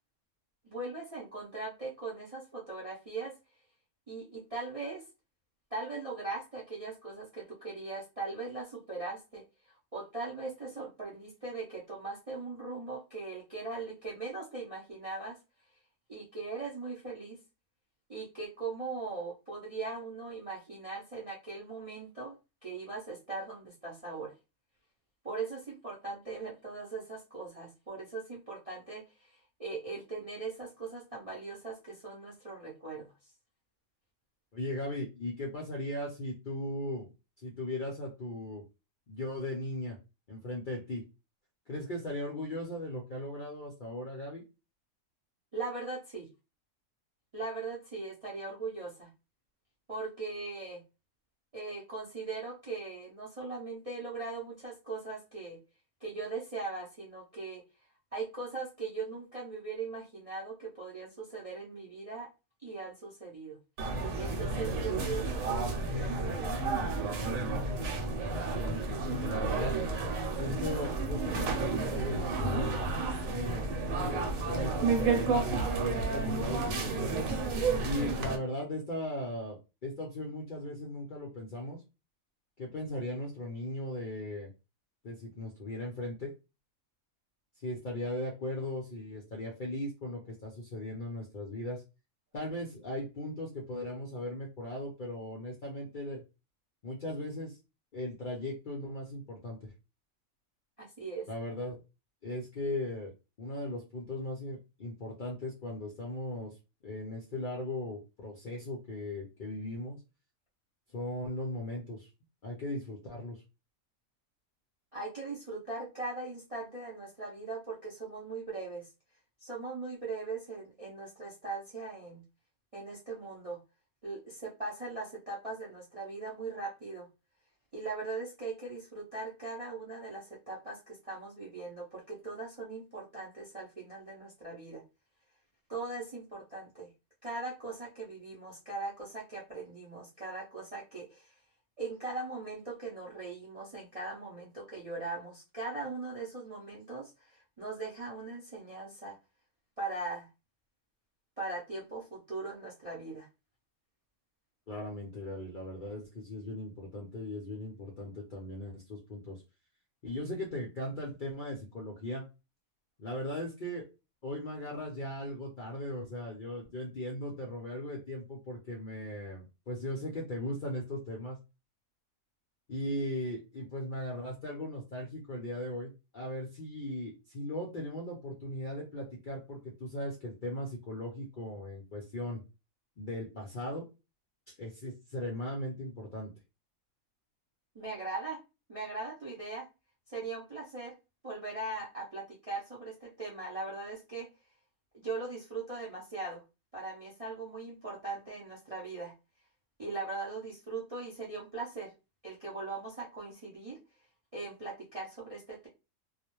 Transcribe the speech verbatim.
vuelves a encontrarte con esas fotografías y, y tal vez, tal vez lograste aquellas cosas que tú querías, tal vez las superaste, o tal vez te sorprendiste de que tomaste un rumbo que el que era el que menos te imaginabas y que eres muy feliz y que cómo podría uno imaginarse en aquel momento que ibas a estar donde estás ahora. Por eso es importante ver todas esas cosas, por eso es importante eh, el tener esas cosas tan valiosas que son nuestros recuerdos. Oye, Gaby, ¿y qué pasaría si tú, si tuvieras a tu yo de niña enfrente de ti? ¿Crees que estaría orgullosa de lo que ha logrado hasta ahora, Gaby? La verdad sí, la verdad sí, estaría orgullosa, porque eh, considero que no solamente he logrado muchas cosas que, que yo deseaba, sino que hay cosas que yo nunca me hubiera imaginado que podrían suceder en mi vida y han sucedido. Entonces, la verdad, esta, esta opción muchas veces nunca lo pensamos. ¿Qué pensaría nuestro niño de, de si nos tuviera enfrente? Si estaría de acuerdo, si estaría feliz con lo que está sucediendo en nuestras vidas. Tal vez hay puntos que podríamos haber mejorado, pero honestamente muchas veces el trayecto es lo más importante. Así es. La verdad es que uno de los puntos más importantes cuando estamos en este largo proceso que, que vivimos son los momentos. Hay que disfrutarlos. Hay que disfrutar cada instante de nuestra vida porque somos muy breves. Somos muy breves en, en nuestra estancia en, en este mundo. Se pasan las etapas de nuestra vida muy rápido. Y la verdad es que hay que disfrutar cada una de las etapas que estamos viviendo, porque todas son importantes al final de nuestra vida. Todo es importante. Cada cosa que vivimos, cada cosa que aprendimos, cada cosa que... En cada momento que nos reímos, en cada momento que lloramos, cada uno de esos momentos nos deja una enseñanza para, para tiempo futuro en nuestra vida. Claramente, Gaby, la verdad es que sí es bien importante y es bien importante también en estos puntos. Y yo sé que te encanta el tema de psicología. La verdad es que hoy me agarras ya algo tarde, o sea, yo, yo entiendo, te robé algo de tiempo porque me, pues yo sé que te gustan estos temas. Y, y pues me agarraste algo nostálgico el día de hoy. A ver si, si luego tenemos la oportunidad de platicar, porque tú sabes que el tema psicológico en cuestión del pasado es extremadamente importante. Me agrada, me agrada tu idea. Sería un placer volver a, a platicar sobre este tema. La verdad es que yo lo disfruto demasiado. Para mí es algo muy importante en nuestra vida. Y la verdad lo disfruto y sería un placer el que volvamos a coincidir en platicar sobre este tema.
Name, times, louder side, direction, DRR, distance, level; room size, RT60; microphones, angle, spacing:
voice 1, 0.6-3.3 4.1-5.0 5.7-9.4 9.9-15.4 16.1-17.4 18.1-22.3 22.6-24.3 25.2-33.1 45.5-46.3 47.3-49.1 49.9-50.8 51.5-55.6 56.0-57.6 58.1-62.3 62.6-63.6 64.2-66.4 100.8-101.3 114.9-118.9 119.4-122.2 122.7-123.6 124.0-127.1 127.7-134.8 135.7-136.9 137.2-141.3 141.8-149.2 149.8-150.3 151.4-153.3 187.7-188.4 188.7-189.7 190.1-190.9 191.2-194.3 194.9-196.4 196.7-199.1 199.8-201.9 202.2-203.8 204.3-205.7, right 3 dB, 45° right, -5 dB, 0.4 m, -40 dB
voice 2, 34.5-37.1 37.4-38.6 39.1-40.0 40.3-41.0 41.7-44.4 68.1-69.8 70.4-72.8 73.3-77.2 77.8-81.8 82.6-84.5 85.0-86.3 87.6-91.8 92.3-96.2 96.8-97.6 97.9-99.7 101.3-101.8 102.2-103.1 103.4-106.5 106.8-110.0 110.9-112.1 112.4-113.4 154.7-159.4 160.0-162.2 163.0-163.9 164.2-171.4 172.7-182.4 183.0-183.8 184.5-186.3, left 1 dB, 60° left, -2 dB, 0.5 m, -38 dB
Marrakesh Street Ambience, 63.8-78.4, right 3 dB, 70° right, 1.0 m, -31 dB
2.4 x 2.1 x 2.9 m, 0.28 s
omnidirectional pair, 1.5 m